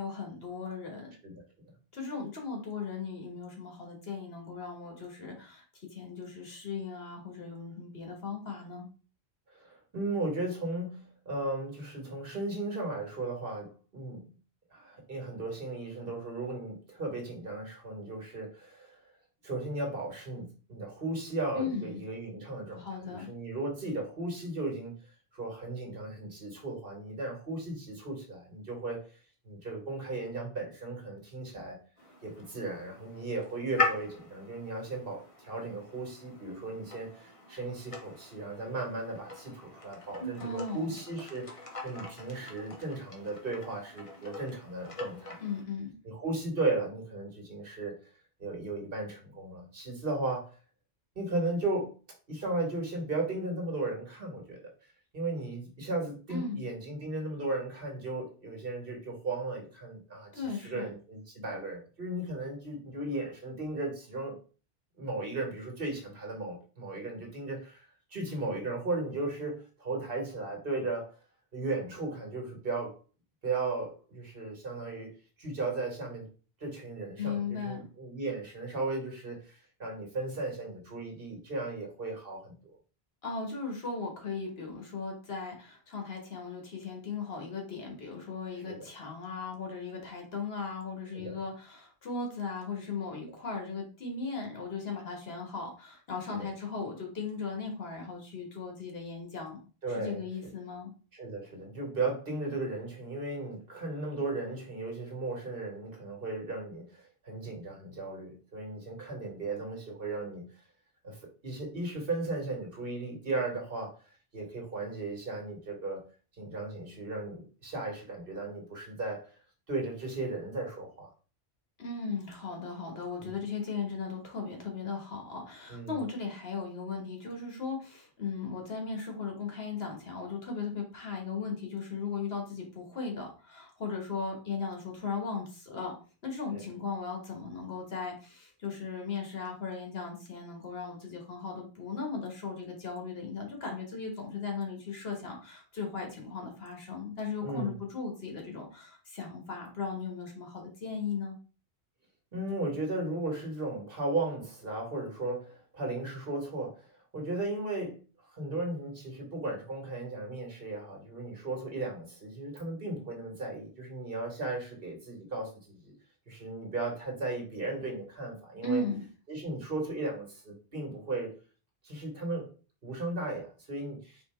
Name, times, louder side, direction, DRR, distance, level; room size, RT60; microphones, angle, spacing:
voice 1, 0.0-1.1 1.9-8.9 21.6-22.0 22.7-23.3 40.4-40.9 45.4-45.9 56.3-56.7 60.3-60.9 77.2-77.8 83.2-99.6 99.9-100.9 121.8-135.9 136.2-151.4 168.6-169.0, left 4 dB, 70° left, 2 dB, 1.5 m, -37 dB
voice 2, 9.5-14.3 14.7-19.0 19.4-25.0 25.3-29.0 29.4-31.8 32.2-45.4 46.0-47.9 48.4-50.5 51.1-51.9 52.3-54.6 55.1-60.3 60.6-64.4 65.0-67.8 68.1-71.1 71.5-72.9 73.4-75.1 75.4-76.3 76.6-82.8 88.7-88.9 91.1-91.4 96.3-96.5 99.8-100.2 101.1-110.5 111.0-113.9 114.3-116.0 116.4-119.3 119.7-121.1 123.2-123.4 125.7-126.0 136.5-136.6 147.4-147.7 152.3-158.0 158.3-165.9 166.3-168.8 169.3-171.3 171.8-172.5 172.8-174.2, right 2 dB, 60° right, 0 dB, 1.6 m, -36 dB
sound 1, 32.0-45.6, left 3 dB, 35° left, 0.9 m, -40 dB
4.3 x 2.9 x 4.3 m, 0.37 s
omnidirectional pair, 1.1 m